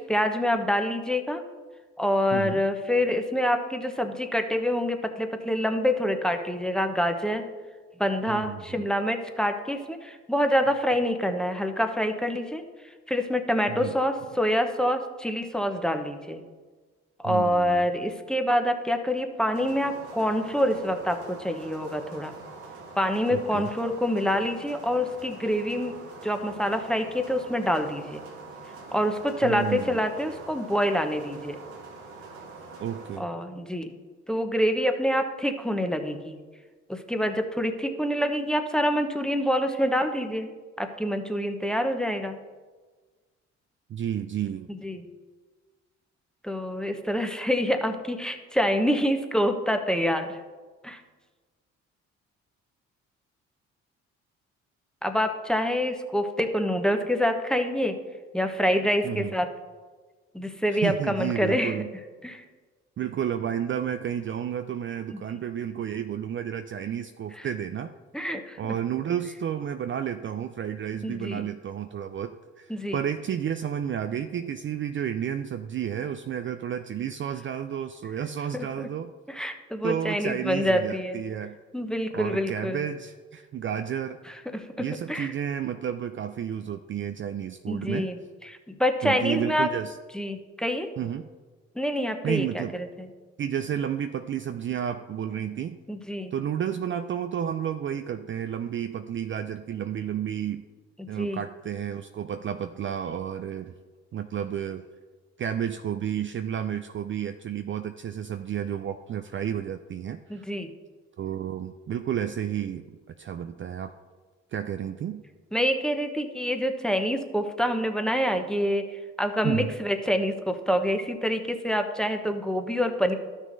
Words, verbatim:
प्याज में आप डाल लीजिएगा। और हम्म। फिर इसमें आपके जो सब्जी कटे हुए होंगे पतले पतले लंबे थोड़े काट लीजिएगा, गाजर, बंधा, हम्म। शिमला मिर्च काट के इसमें बहुत ज़्यादा फ्राई नहीं करना है, हल्का फ्राई कर लीजिए। फिर इसमें टमाटो हम्म। Sauce, soya sauce, chilli sauce डाल लीजिए। हम्म। और इसके बाद आप क्या करिए, पानी में आप कॉर्नफ्लोर इस वक्त आपको चाहिए होगा थोड़ा, पानी में ओके। कॉर्नफ्लोर को मिला लीजिए और उसकी ग्रेवी जो आप मसाला फ्राई किए थे उसमें डाल दीजिए और उसको चलाते हम्म। चलाते उसको बॉयल आने दीजिए। ओके। और जी, तो वो ग्रेवी अपने आप थिक होने लगेगी। उसके बाद जब थोड़ी थिक होने लगेगी आप सारा मंचूरियन बॉल उसमें डाल दीजिए, आपकी मंचूरियन तैयार हो जाएगा। जी जी। जी, तो इस तरह से ये आपकी चाइनीज कोफ्ता तैयार। अब आप चाहे इस कोफ्ते को नूडल्स के साथ खाइए या फ्राइड राइस के हम्म। साथ, जिससे भी आपका मन जी करे। बिल्कुल। बिल्कुल, अब आइंदा मैं कहीं जाऊंगा तो मैं दुकान पे भी उनको यही बोलूंगा, जरा चाइनीज कोफ्ते देना। और नूडल्स तो मैं बना लेता हूँ, फ्राइड राइस भी जी बना लेता हूँ थोड़ा बहुत। जी पर एक चीज ये समझ में आ गई कि किसी भी जो इंडियन सब्जी है उसमें अगर थोड़ा चिली सॉस डाल दो, सोया सॉस डाल दो, तो वो तो वो चाइनीज बन चाइनीज हो जाती है। जाती है। बिल्कुल और बिल्कुल। कैबेज, गाजर, ये सब चीजें मतलब काफी यूज होती हैं चाइनीज फूड में। जी, बट क्योंकि चाइनीज में बिल्कुल आप, जैसे, जी कहिए। हम्म, नहीं नहीं, आप नहीं कहिए क्या मतलब कर रहे थे। कि जैसे लंबी पतली सब्जियां आप बोल रही थी, जी तो नूडल्स बनाता हूँ तो हम लोग वही करते हैं, लंबी पतली गाजर की लंबी लंबी अ, जी काटते हैं उसको पतला पतला। और मतलब कैबेज को भी, शिमला मिर्च को भी, एक्चुअली बहुत अच्छे से सब्जियां जो वॉक में फ्राई हो जाती हैं। जी, तो बिल्कुल ऐसे ही अच्छा बनता है। आप क्या कह रही थी? मैं ये कह रही थी कि ये जो चाइनीज कोफ्ता हमने बनाया, ये आपका हम्म। मिक्स वेज चाइनीज कोफ्ता हो गया। इसी तरीके से आप चाहे तो गोभी और पनीर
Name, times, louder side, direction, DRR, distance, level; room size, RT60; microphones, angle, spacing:
voice 1, 0.0-1.4 2.0-7.4 8.0-12.6 13.1-16.4 17.2-22.3 23.0-25.9 26.2-28.2 28.9-31.6 33.2-33.9 34.3-36.4 36.9-40.5 40.8-42.4 44.7-45.0 46.4-50.4 50.8-51.0 55.0-57.9 58.3-59.5 60.3-61.7 62.2-62.4 65.1-65.2 67.4-67.5 68.1-68.6 71.0-71.5 72.7-73.0 78.5-78.9 79.3-81.2 81.7-82.8 84.5-85.3 87.7-88.2 88.5-89.7 90.1-90.9 91.8-93.1 95.9-96.3 101.0-101.4 110.3-110.7 115.5-123.1, equal, ahead, 6 dB, 0.9 m, -26 dB
voice 2, 2.3-2.6 8.3-8.6 13.7-14.0 17.2-17.9 23.3-23.7 29.4-30.0 32.8-33.3 43.9-44.7 59.0-59.3 60.8-61.9 63.0-67.9 68.6-79.1 79.8-81.6 82.1-84.2 84.8-88.1 89.0-90.0 91.0-91.3 92.2-92.8 93.4-95.8 96.3-100.7 101.1-103.7 104.1-104.9 105.4-110.5 111.2-112.8 113.2-113.9 114.5-115.2 119.4-119.8, right 9 dB, 35° right, 8 dB, 0.4 m, -31 dB
sound 1, 19.5-33.2, right 3 dB, 90° right, 1.4 m, -44 dB
12.5 x 6.3 x 2.6 m, 1.4 s
hypercardioid pair, 50°, 33 cm